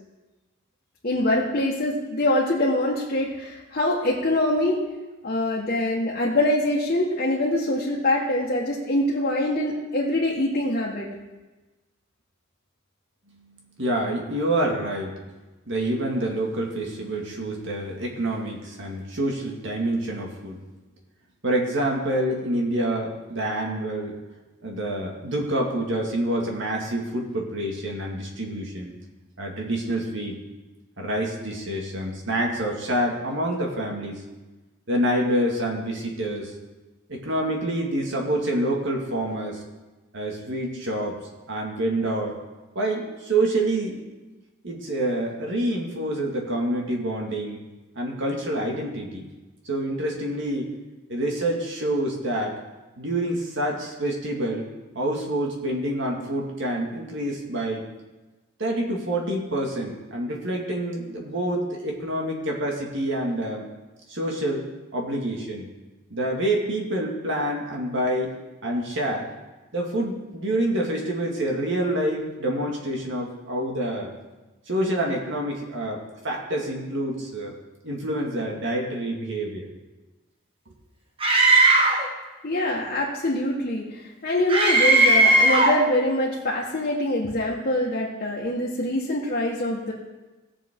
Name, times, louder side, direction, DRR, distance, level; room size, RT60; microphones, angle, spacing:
voice 1, 1.0-4.8 5.2-11.1 82.4-89.9, left 1 dB, 45° left, -6 dB, 1.7 m, -24 dB
voice 2, 13.3-15.1 15.7-20.6 21.4-24.2 24.6-28.9 29.4-30.4 31.0-34.2 34.9-36.6 37.1-39.6 40.1-41.2 41.5-42.4 42.8-44.0 44.6-47.6 48.0-49.2 49.7-50.7 51.1-52.6 53.0-54.7 54.9-57.8 58.6-63.7 64.1-65.7 66.1-68.4 68.6-69.3 69.7-74.1 74.7-77.5 77.8-79.7, right 1 dB, 65° right, 0 dB, 2.1 m, -27 dB
Screaming, 81.2-82.1 84.5-85.9, right 2 dB, 25° right, 1.4 m, -17 dB
17.5 x 7.3 x 3.8 m, 1.2 s
head